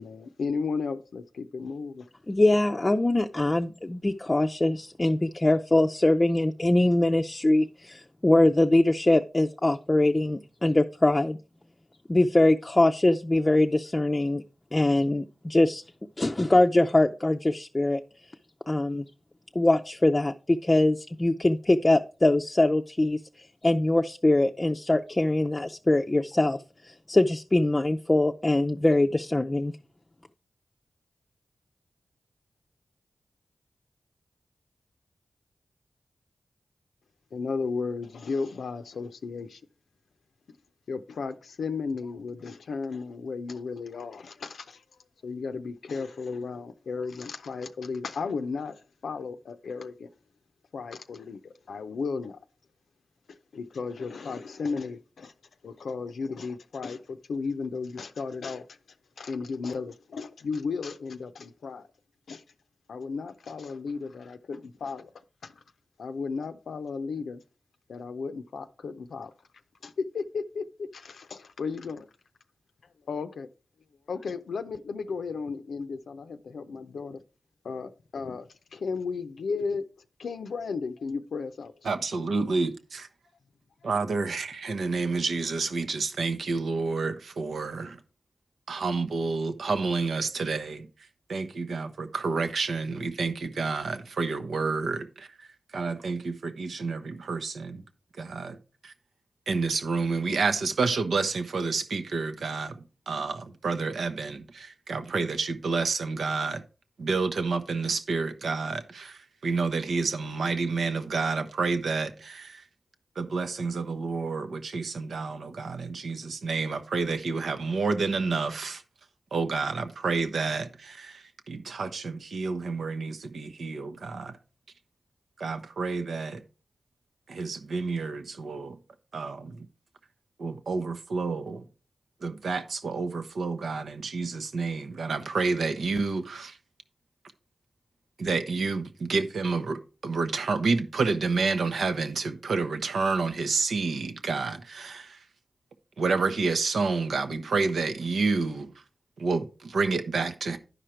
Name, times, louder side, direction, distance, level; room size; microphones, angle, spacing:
voice 1, 0.0-2.1 37.3-39.6 40.9-44.8 45.2-50.1 50.7-52.4 53.3-55.3 55.6-58.7 59.2-61.9 62.3-62.4 62.9-65.1 65.4-65.6 66.0-67.4 67.9-69.3 69.8-72.1 73.1-73.5 74.1-77.2 77.6-79.8 80.2-81.7, left 4 dB, 90° left, 0.5 m, -34 dB
voice 2, 2.3-11.4 12.1-14.4 14.7-15.8 16.2-18.0 18.7-19.0 19.5-23.2 23.6-29.7, left 2 dB, 30° left, 0.5 m, -23 dB
voice 3, 81.8-83.1 83.8-88.0 88.7-90.9 91.3-95.5 95.7-97.8 98.2-98.6 98.8-98.9 99.5-106.6 107.0-112.6 113.2-118.8 119.3-124.4 125.4-126.4 127.3-128.8 129.1-129.7 130.4-131.6 132.2-136.6 138.2-145.2 146.0-148.7 149.2-150.6, right 4 dB, 85° right, 0.9 m, -29 dB
11.0 x 5.0 x 4.4 m
cardioid pair, 45°, 0 cm